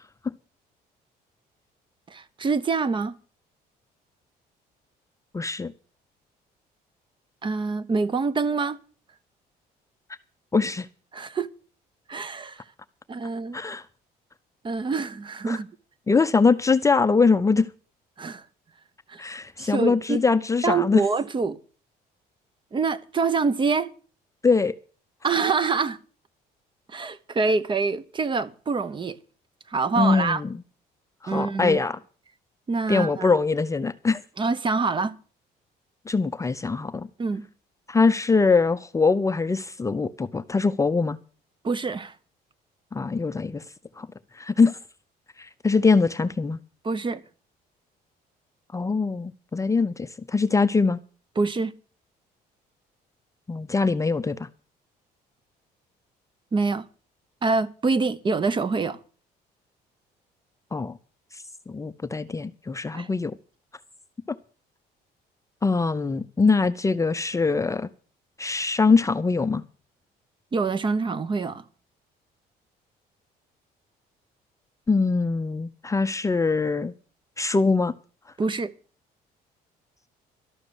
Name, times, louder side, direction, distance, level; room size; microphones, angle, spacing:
voice 1, 2.1-3.1 7.4-8.8 11.1-11.5 12.1-12.6 13.1-13.6 14.6-15.7 18.2-18.4 19.1-19.2 19.6-20.2 20.6-21.6 22.7-23.9 25.2-26.0 26.9-29.2 29.7-30.4 31.3-31.8 32.7-33.3 34.4-35.2 37.2-37.5 41.6-42.1 46.8-47.2 51.4-51.7 56.5-56.8 57.4-59.0 62.9-63.1 70.5-71.6 78.4-78.7, right 4 dB, 30° right, 1.0 m, -25 dB
voice 2, 5.3-5.7 10.5-10.9 13.5-13.8 15.5-15.6 16.1-17.7 19.2-21.0 24.4-24.8 30.0-30.5 31.2-32.0 32.9-34.2 36.1-37.1 37.9-41.2 42.9-43.6 44.0-44.1 44.3-44.8 45.4-46.6 48.7-51.0 53.5-54.5 60.7-61.0 61.3-63.3 64.3-64.4 65.6-67.9 68.4-69.6 74.9-76.9 77.4-77.9, left 4 dB, 20° left, 0.6 m, -22 dB
12.5 x 6.6 x 9.9 m
cardioid pair, 110°, 17 cm